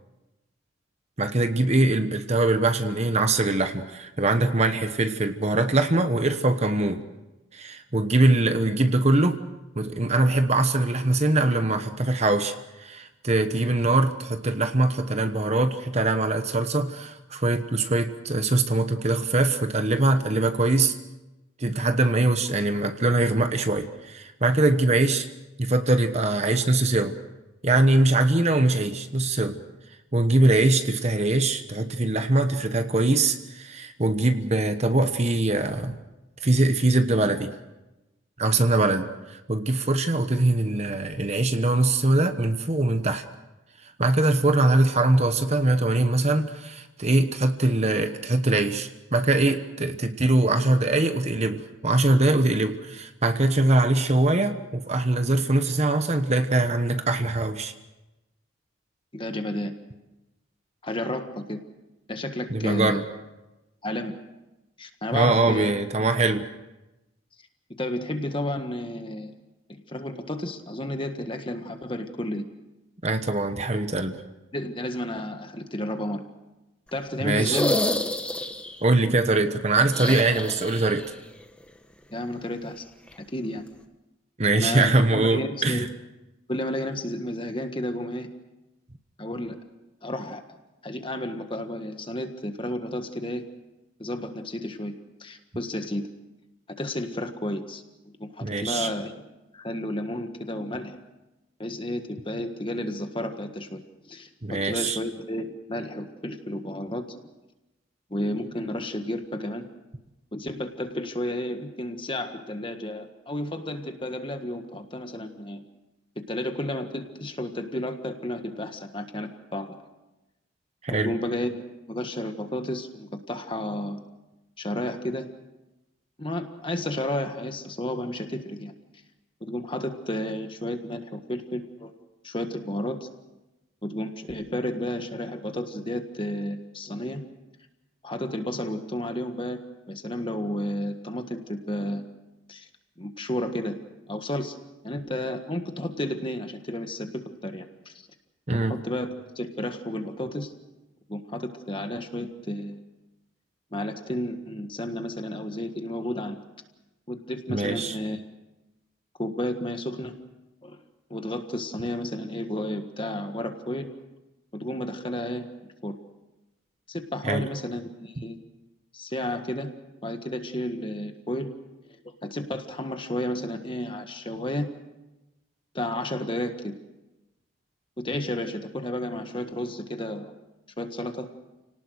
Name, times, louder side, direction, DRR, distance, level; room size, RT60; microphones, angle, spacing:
voice 1, 1.2-7.0 7.5-9.4 9.8-20.9 21.6-25.3 25.6-27.1 27.6-29.6 30.1-36.0 36.4-37.5 38.4-43.2 43.8-57.7 62.5-63.0 65.1-66.4 73.0-74.2 77.2-77.6 78.8-81.1 84.4-85.9 98.4-98.9 104.4-105.0 120.8-121.1 148.5-148.7 157.5-158.0 167.2-167.4, right 2 dB, 35° right, 8 dB, 1.2 m, -22 dB
voice 2, 59.1-59.7 60.8-61.6 62.1-63.0 63.8-64.1 64.8-65.7 67.8-69.4 69.7-72.4 74.5-76.2 76.9-77.8 82.1-82.8 83.3-83.6 84.6-85.9 86.5-88.3 89.2-89.6 90.0-90.4 90.8-93.4 94.0-94.9 95.2-96.0 96.8-97.8 98.2-99.1 99.5-101.0 101.6-103.8 104.1-107.2 108.1-109.7 110.3-115.6 116.1-119.8 121.0-124.0 124.6-125.3 126.2-128.7 129.4-131.9 132.2-133.1 133.8-137.2 138.0-139.6 139.9-142.0 142.5-142.7 143.0-143.8 144.1-144.6 144.8-147.9 148.7-149.1 149.3-150.5 151.1-152.8 153.7-156.4 157.1-158.2 159.2-160.1 160.6-160.8 161.1-163.9 164.5-165.5 165.8-166.0 166.9-168.4 168.9-169.7 170.0-171.5 171.9-172.0 172.2-174.7 175.7-176.7 178.0-180.3 180.8-181.3, left 1 dB, 25° left, 7 dB, 1.6 m, -32 dB
sound 1, 77.4-78.8 79.9-81.1 81.3-81.4 83.1-83.2, left 1 dB, 5° left, 1.3 m, -28 dB
29.5 x 18.5 x 6.5 m, 1.0 s
head